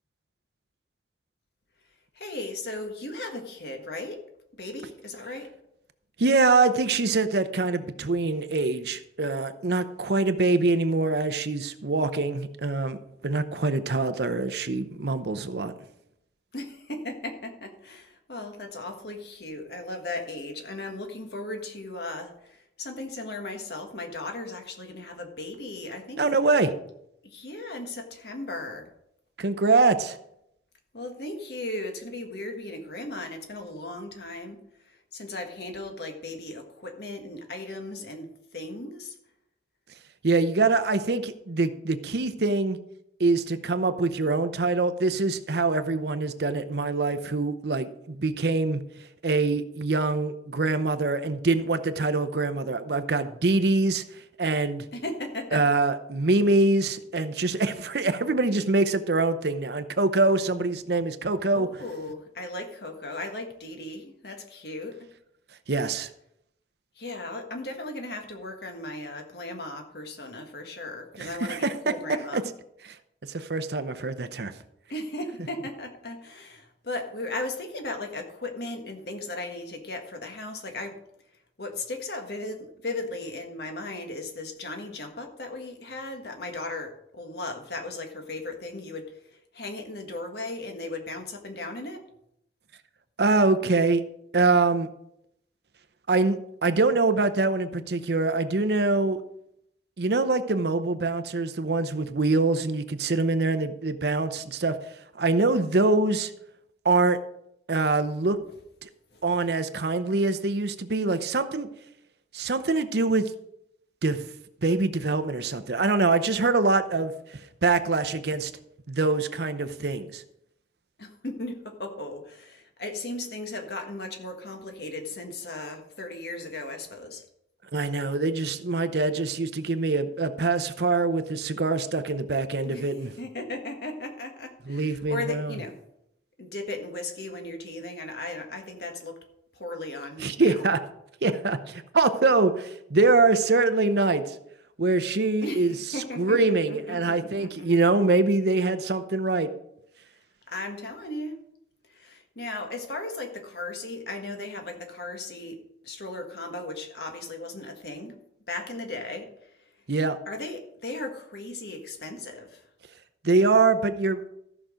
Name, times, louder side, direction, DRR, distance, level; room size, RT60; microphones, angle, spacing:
voice 1, 2.1-4.2 4.6-5.5 16.5-26.2 27.2-28.9 30.9-39.1 54.9-55.6 61.5-65.1 67.0-72.5 74.9-81.0 81.6-92.0 109.1-109.2 121.0-127.2 132.6-132.8 133.2-135.8 136.4-139.2 139.5-140.6 145.4-147.7 150.5-151.4 151.9-158.2 158.5-159.5 160.3-162.7, left 2 dB, 65° left, 4 dB, 1.6 m, -36 dB
voice 2, 6.2-13.0 13.2-15.7 26.2-26.7 29.4-30.2 40.2-42.8 43.2-48.8 49.2-54.9 55.5-61.7 65.7-66.1 71.2-72.4 72.8-73.0 73.3-74.5 93.2-94.0 94.3-94.9 96.1-99.2 100.0-106.3 106.8-107.2 107.7-108.4 108.8-108.9 109.2-111.7 112.3-113.3 114.0-114.3 114.6-118.5 118.9-120.2 127.7-133.1 134.7-135.6 140.2-140.8 141.2-144.4 144.8-145.7 146.2-149.5 159.9-160.2 163.2-164.2, right 3 dB, 65° right, 11 dB, 0.7 m, -24 dB
14.0 x 6.0 x 5.0 m, 0.77 s
head